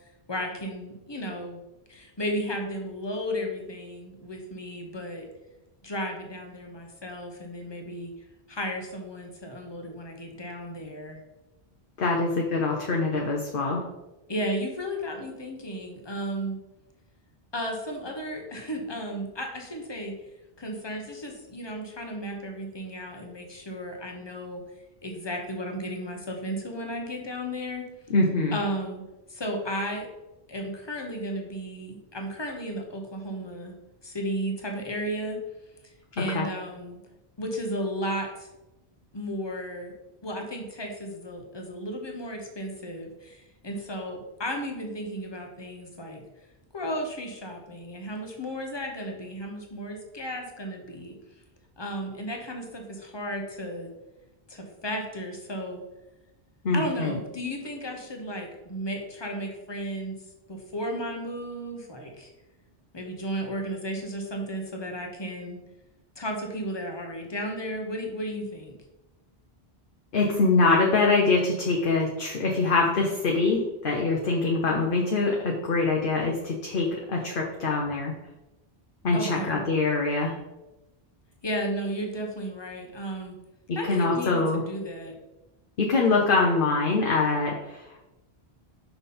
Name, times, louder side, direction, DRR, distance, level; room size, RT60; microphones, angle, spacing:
voice 1, 0.3-1.6 1.9-5.2 5.8-8.1 8.5-11.2 12.0-12.4 14.3-16.6 17.5-20.2 20.6-24.6 25.0-27.8 28.5-29.0 29.3-30.1 30.5-33.7 34.0-35.4 36.2-37.0 37.4-38.5 39.1-39.9 40.2-46.2 46.7-51.2 51.8-53.9 54.5-55.8 56.7-60.2 60.5-62.3 62.9-65.6 66.2-68.8 79.1-79.6 81.4-83.3 83.7-85.1, equal, 25° left, 2 dB, 1.1 m, -34 dB
voice 2, 12.0-13.8 28.1-28.5 36.3-36.5 56.6-57.2 70.1-78.1 79.0-80.3 83.7-84.6 85.8-88.0, left 3 dB, 60° left, 0 dB, 1.0 m, -24 dB
5.8 x 5.5 x 4.3 m, 1.0 s
omnidirectional pair, 1.1 m